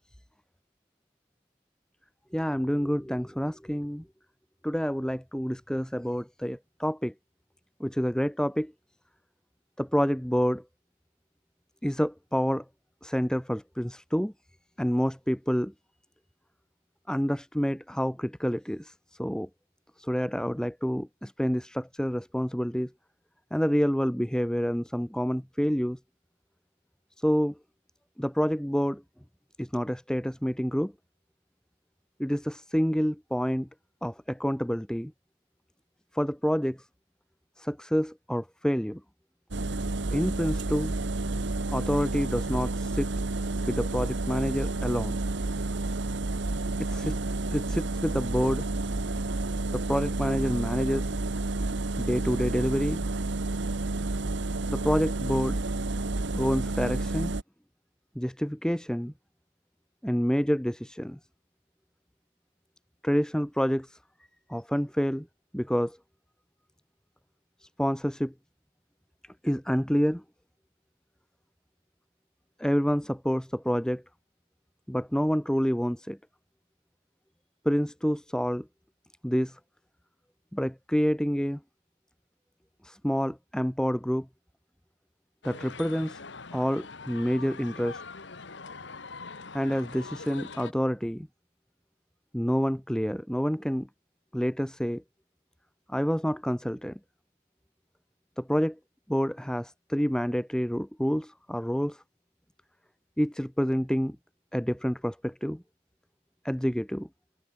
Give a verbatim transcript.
Yeah, I'm doing good. Thanks for asking. Today, I would like to discuss about the topic, which is a great topic. The project board is the power center for Prince two, and most people underestimate how critical it is. So, so that I would like to explain the structure, responsibilities, and the real-world behavior and some common failures. So, the project board is not a status meeting group. It is the single point of accountability for the project's success or failure. In Prince two, authority does not sit with the project manager alone. It sits, it sits with the board. The project manager manages day-to-day delivery. The project board owns direction, justification, and major decisions. Traditional projects often fail because sponsorship is unclear. Everyone supports the project, but no one truly owns it. Prince to solve this by creating a small empowered group that represents all major interests and has decision authority. No one clear. No one can later say, I was not consulted. The project board has three mandatory ru- rules or roles, each representing a different perspective. Executive.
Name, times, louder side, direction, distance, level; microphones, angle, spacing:
voice 1, 2.3-4.0 4.6-7.1 7.8-8.7 9.8-10.6 11.8-12.6 13.0-14.3 14.8-15.7 17.1-18.9 19.2-19.5 20.0-22.9 23.5-26.0 27.2-27.6 28.2-29.0 29.6-30.9 32.2-33.7 34.0-35.1 36.1-36.8 37.6-39.0 40.1-41.0 41.7-43.1 43.7-45.2 46.8-47.1 47.5-48.6 49.7-51.1 52.0-53.0 54.7-55.6 56.3-57.3 58.1-59.1 60.0-61.2 63.0-64.0 64.5-65.3 65.5-66.0 67.6-68.3 69.4-70.2 72.6-74.0 74.9-76.2 77.6-78.6 79.2-79.6 80.5-81.6 82.8-84.3 85.4-86.2 86.5-88.0 89.5-91.3 92.3-93.9 94.3-95.0 95.9-97.0 98.4-98.8 99.1-102.0 103.2-104.2 104.5-105.6 106.4-107.1, equal, 5° left, 1.2 m, -28 dB
sound 1, 39.5-57.4, right 2 dB, 65° right, 1.1 m, -30 dB
sound 2, 85.4-90.7, left 4 dB, 65° left, 1.3 m, -43 dB
head